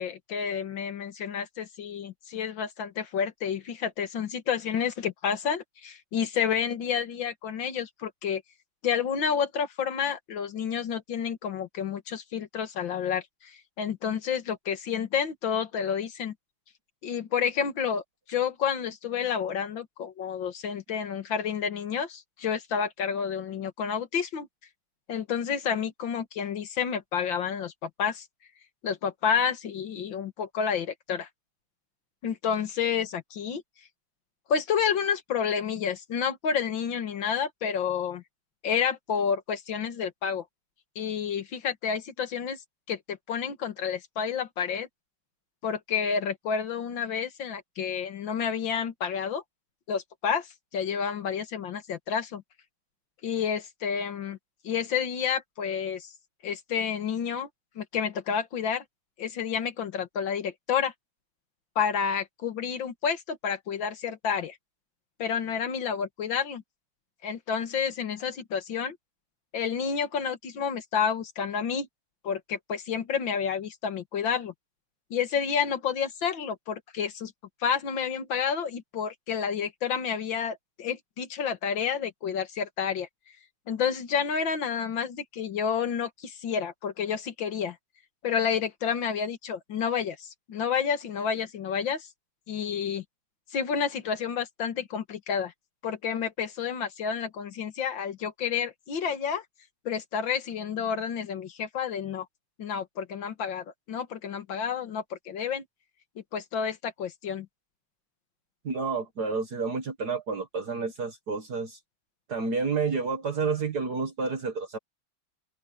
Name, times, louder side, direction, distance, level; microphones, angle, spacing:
voice 1, 0.0-8.4 8.8-13.2 13.8-16.3 17.0-18.0 18.3-24.5 25.1-28.2 28.8-31.3 32.2-33.6 34.5-38.2 38.6-40.4 41.0-42.6 42.9-44.9 45.6-49.4 49.9-50.5 50.7-52.4 53.2-54.4 54.6-56.1 56.4-57.5 57.8-58.8 59.2-60.9 61.8-64.6 65.2-66.6 67.2-69.0 69.5-71.9 72.2-74.5 75.1-77.3 77.6-83.1 83.7-87.8 88.2-92.1 92.5-93.0 93.5-95.5 95.8-99.4 99.9-102.3 102.6-105.6 106.3-107.5, left 7 dB, 70° left, 2.3 m, -30 dB
voice 2, 108.6-111.8 112.3-114.8, right 4 dB, 55° right, 2.1 m, -30 dB
omnidirectional pair, 2.2 m